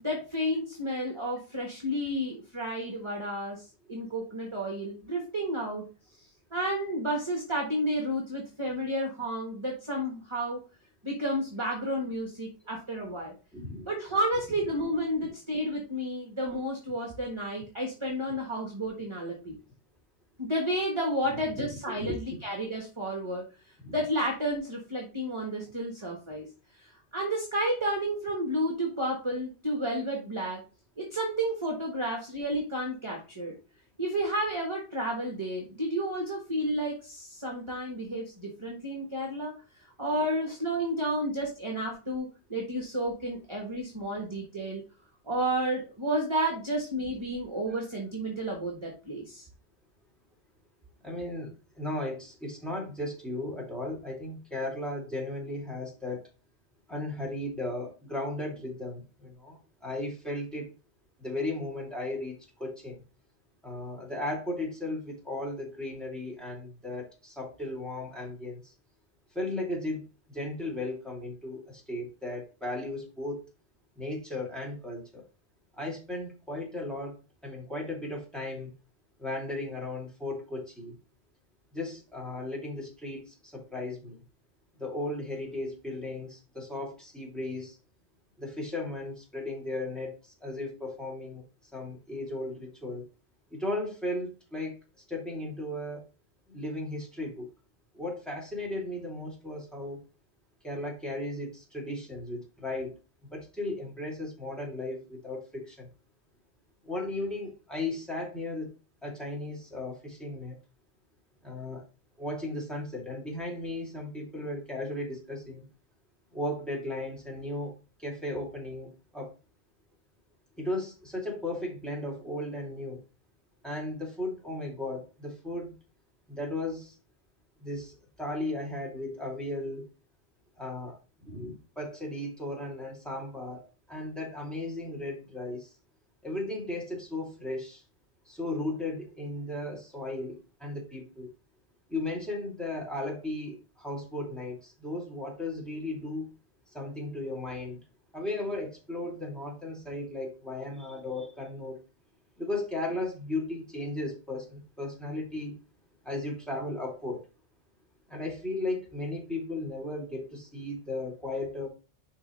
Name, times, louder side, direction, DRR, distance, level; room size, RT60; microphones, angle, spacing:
voice 1, 0.0-5.9 6.5-10.6 11.0-13.3 13.8-19.6 20.4-23.4 23.9-26.5 26.8-30.6 31.0-33.5 34.0-39.6 40.0-44.8 45.2-49.5, right 1 dB, 25° right, 0 dB, 1.5 m, -31 dB
voice 2, 13.5-13.9 21.2-21.7 22.0-22.4 23.8-24.0 47.7-47.8 51.0-56.3 56.9-60.7 61.2-63.0 63.6-68.7 69.3-73.4 74.0-75.2 75.8-77.2 77.4-78.7 79.2-81.0 81.7-84.2 84.8-87.8 88.4-91.4 91.7-93.0 93.5-94.8 95.1-96.1 96.5-97.5 97.9-100.0 100.6-102.9 103.3-105.9 106.8-108.7 109.0-110.6 111.4-111.8 112.2-115.7 116.3-119.3 120.6-123.0 123.6-125.7 126.3-126.9 127.6-129.9 130.6-131.0 131.2-135.7 136.2-137.8 138.3-141.3 141.9-146.3 146.7-147.8 148.1-151.8 152.4-155.6 156.0-157.2 158.1-161.7, left 2 dB, ahead, -2 dB, 2.8 m, -36 dB
11.0 x 3.8 x 3.2 m, 0.32 s
omnidirectional pair, 1.1 m